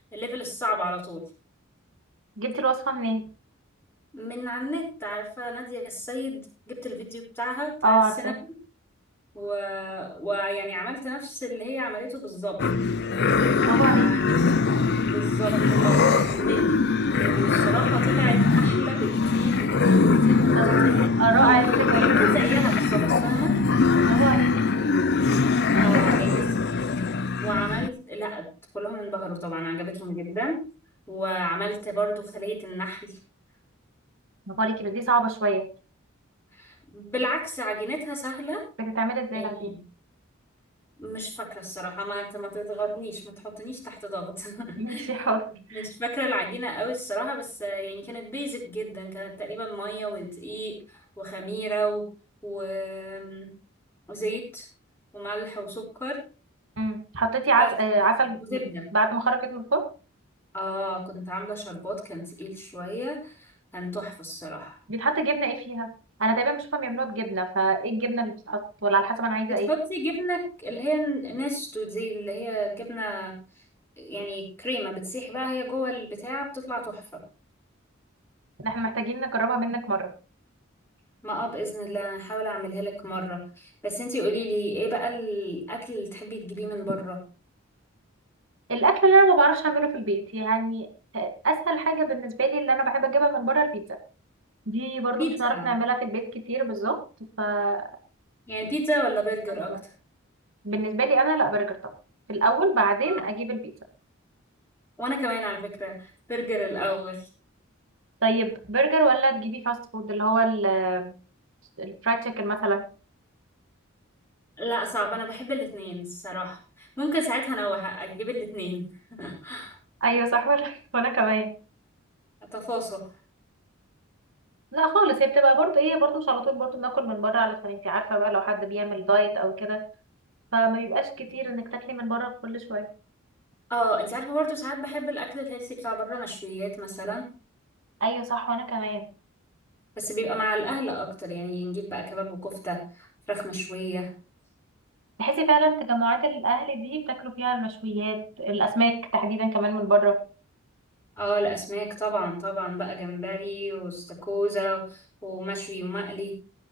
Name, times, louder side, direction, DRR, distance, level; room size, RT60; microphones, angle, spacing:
voice 1, 0.1-1.2 4.1-8.3 9.3-12.7 13.8-14.2 15.0-19.1 19.3-23.6 25.8-26.4 27.4-28.5 28.7-30.6 31.1-33.2 36.5-38.6 39.3-39.8 41.0-45.1 45.7-50.8 51.2-52.0 52.4-53.5 54.1-54.7 55.1-56.2 57.6-57.7 58.4-58.9 60.5-64.8 69.5-73.4 74.0-77.2 81.2-87.2 95.2-95.7 98.5-99.8 103.1-103.2 105.0-107.3 114.6-118.9 119.2-119.8 122.4-123.1 133.7-137.3 140.0-144.1 151.2-156.3, right 1 dB, 10° left, 0 dB, 5.0 m, -31 dB
voice 2, 2.4-3.2 7.8-8.3 13.6-14.1 20.5-22.2 24.0-24.5 25.7-26.5 34.5-35.7 38.8-39.8 44.8-45.4 45.7-45.9 56.8-58.4 58.9-59.9 64.9-65.9 66.2-69.7 78.6-80.1 88.7-90.9 91.1-93.8 94.7-97.0 97.4-97.9 99.7-99.8 100.6-101.8 102.3-103.6 108.2-111.1 111.8-112.9 120.0-121.5 124.7-129.8 130.5-132.9 138.0-139.0 145.2-150.2, right 3 dB, 70° right, 5 dB, 1.8 m, -24 dB
sound 1, 12.6-27.9, left 4 dB, 55° left, 0.6 m, -21 dB
16.5 x 11.0 x 3.1 m, 0.33 s
head